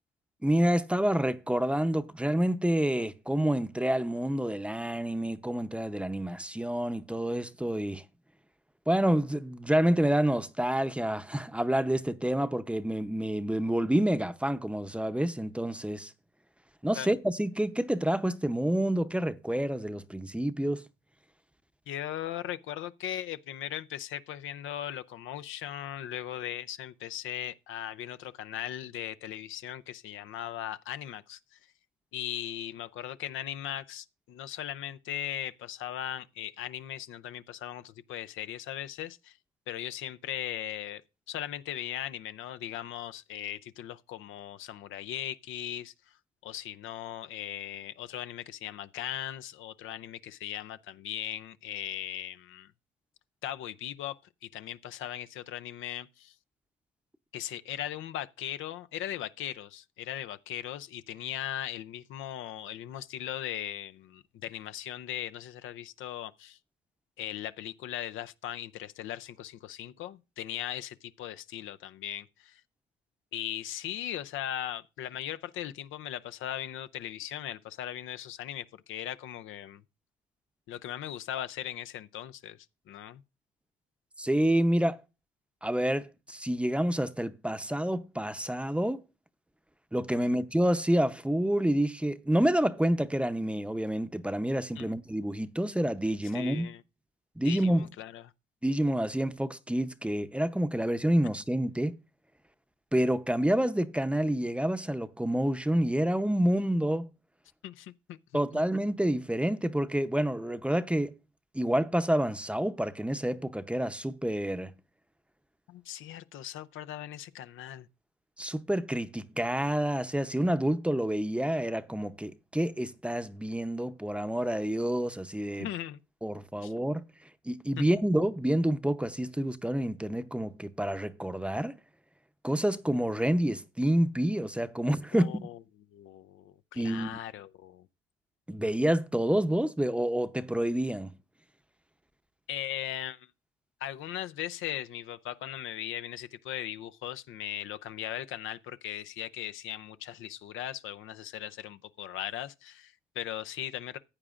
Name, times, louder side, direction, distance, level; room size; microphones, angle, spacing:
voice 1, 0.4-8.0 8.9-16.1 16.8-20.8 84.2-85.0 85.6-89.0 89.9-96.7 97.4-97.8 98.6-101.9 102.9-107.1 108.3-111.1 111.5-114.7 118.4-125.7 126.2-127.0 127.5-131.7 132.4-135.5 136.8-137.2 138.5-141.1, right 1 dB, 5° right, 0.7 m, -28 dB
voice 2, 21.9-31.6 32.1-39.4 39.7-41.0 41.3-46.1 46.4-52.7 53.4-54.1 54.4-56.3 57.3-66.6 67.2-72.6 73.3-79.8 80.7-82.6 82.9-83.2 90.3-90.4 94.8-94.9 96.3-96.8 97.4-98.2 107.6-108.6 115.7-117.9 125.6-126.0 126.6-126.7 127.8-127.9 135.1-135.6 135.9-137.9 142.5-143.3 143.8-154.0, left 11 dB, 80° left, 0.6 m, -38 dB
14.5 x 8.8 x 2.5 m
cardioid pair, 90°, 20 cm